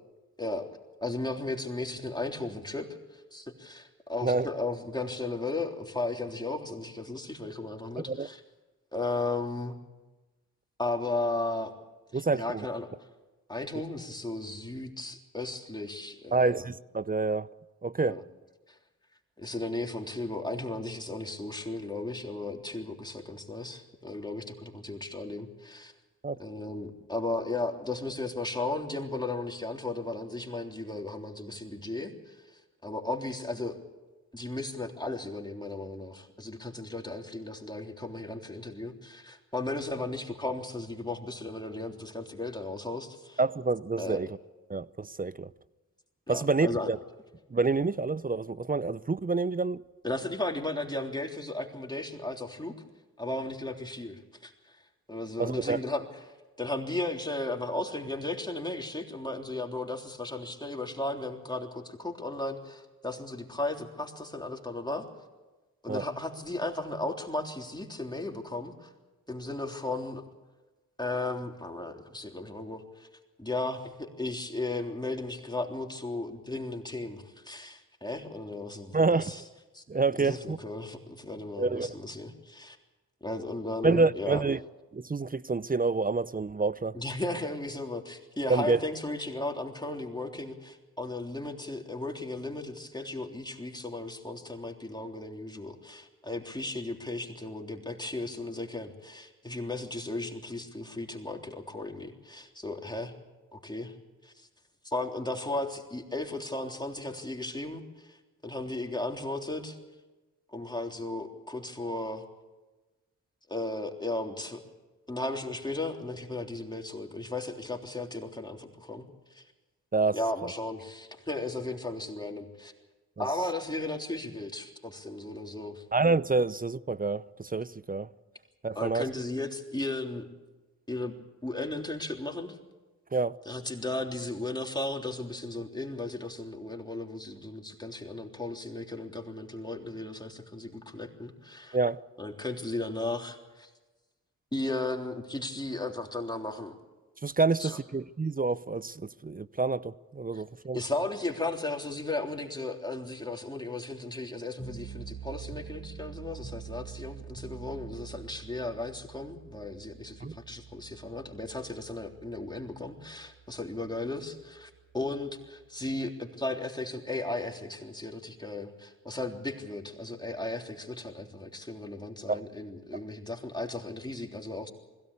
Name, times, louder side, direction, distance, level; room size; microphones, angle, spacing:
voice 1, 0.4-0.7 1.0-8.4 8.9-9.8 10.8-11.7 12.1-12.9 13.5-16.7 18.0-18.2 18.7-18.8 19.4-25.9 26.4-33.8 34.3-43.4 44.0-44.2 46.3-46.9 50.0-52.8 53.2-54.8 55.1-56.1 56.6-65.1 65.8-68.9 69.3-70.2 71.0-73.1 73.4-79.4 79.7-79.8 80.1-82.8 83.2-84.4 86.9-103.1 103.5-103.9 104.2-104.5 104.8-108.2 108.4-109.8 110.5-112.2 113.5-114.6 115.1-119.4 120.1-122.7 123.2-125.8 128.8-130.3 130.9-131.1 131.4-132.6 133.5-141.8 142.2-143.7 144.5-146.8 147.6-147.8 150.3-150.4 150.7-174.7, left 2 dB, 10° left, 3.5 m, -35 dB
voice 2, 12.1-12.7 16.3-17.5 17.8-18.2 26.2-26.4 43.4-44.3 44.7-45.5 46.3-47.0 47.5-49.8 55.4-55.8 65.9-66.0 78.9-79.4 79.9-80.6 81.6-81.9 83.8-84.6 84.9-86.9 88.5-88.8 119.9-120.2 120.4-120.5 123.2-123.3 125.9-128.1 128.6-129.0 133.1-133.3 141.7-142.0 147.2-150.8 160.2-160.3 172.3-172.4, right 3 dB, 25° right, 0.6 m, -28 dB
sound 1, 154.6-165.7, right 7 dB, 10° right, 4.6 m, -46 dB
21.5 x 16.5 x 8.5 m
supercardioid pair, 45°, 35 cm